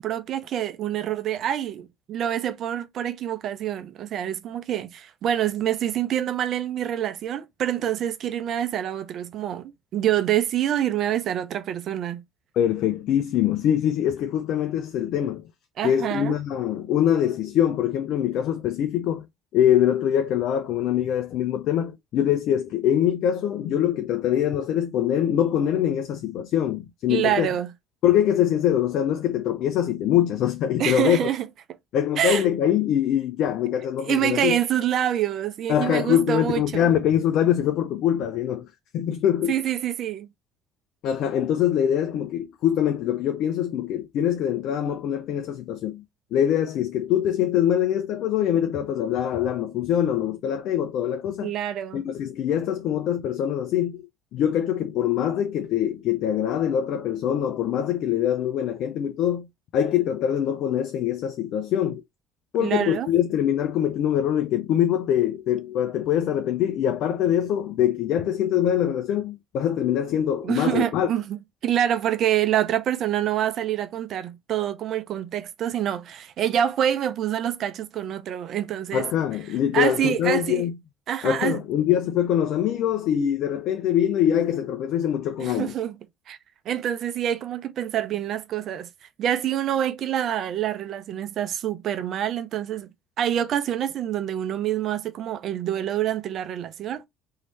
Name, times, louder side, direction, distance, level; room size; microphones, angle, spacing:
voice 1, 0.0-12.2 15.8-16.4 27.1-27.7 30.8-31.5 32.2-32.4 34.0-36.9 39.5-40.3 51.4-52.1 62.6-63.1 70.4-79.0 79.7-80.6 81.1-81.6 85.4-86.0 86.3-86.4 86.6-88.9 89.2-92.9 93.2-97.0, right 10 dB, 60° right, 0.6 m, -26 dB
voice 2, 12.6-15.4 15.8-19.3 19.5-27.5 28.0-31.2 31.9-34.6 35.7-38.7 38.9-39.5 41.0-46.0 46.3-51.5 51.9-54.0 54.3-59.5 59.7-62.0 62.5-71.1 78.9-80.7 81.2-85.7, left 10 dB, 65° left, 0.6 m, -23 dB
3.1 x 2.9 x 4.1 m
supercardioid pair, 75°, 0 cm